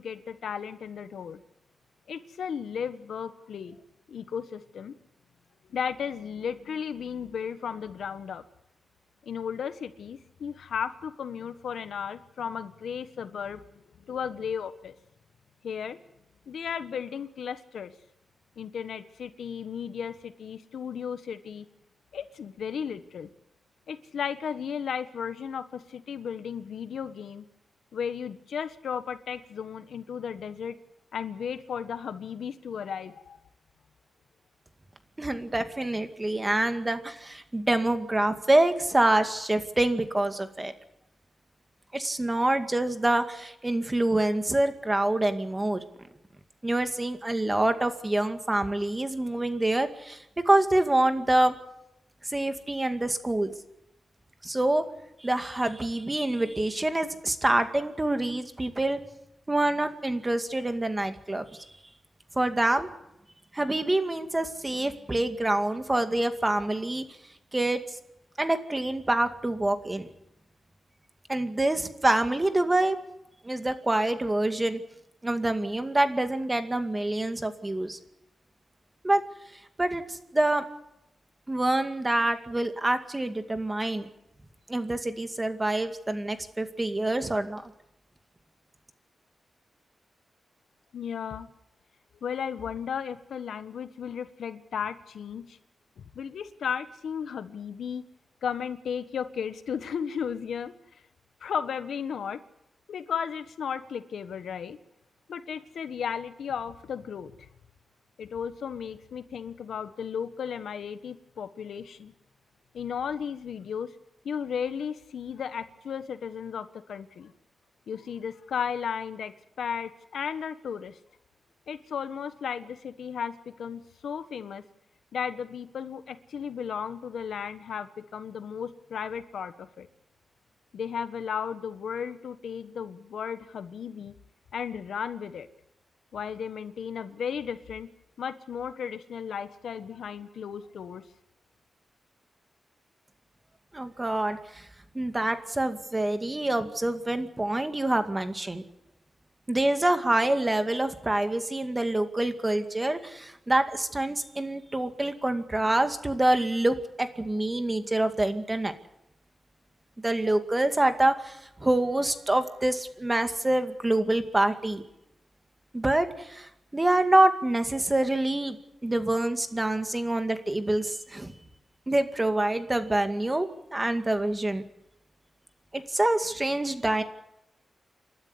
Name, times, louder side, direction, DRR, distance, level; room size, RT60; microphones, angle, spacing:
voice 1, 0.0-1.4 2.1-3.8 4.1-4.9 5.7-8.4 9.2-14.9 15.6-16.0 16.5-17.9 18.6-21.7 22.1-23.3 23.9-27.4 27.9-30.8 31.1-33.4 90.9-91.5 92.2-95.6 96.0-98.0 98.4-100.7 101.4-102.4 102.9-104.8 105.3-107.5 108.2-112.1 112.7-113.9 114.2-117.3 117.9-121.0 121.7-124.6 125.1-129.9 130.7-134.1 134.5-135.5 136.1-137.9 138.2-141.0, left 7 dB, 85° left, 11 dB, 1.4 m, -35 dB
voice 2, 35.2-40.7 41.9-45.8 46.6-51.5 52.2-53.5 54.4-54.8 55.2-59.0 59.5-61.7 62.4-62.9 63.5-67.0 67.5-67.8 68.4-70.1 71.3-73.0 73.4-74.8 75.2-78.0 79.0-79.2 79.8-80.6 81.5-84.1 84.7-87.6 143.7-144.7 144.9-148.6 149.5-158.7 160.0-164.8 165.7-168.6 168.8-171.3 171.9-174.6 175.7-177.0, right 1 dB, 20° right, 8 dB, 2.2 m, -26 dB
28.5 x 12.5 x 9.7 m, 0.84 s
wide cardioid pair, 100°, 0 cm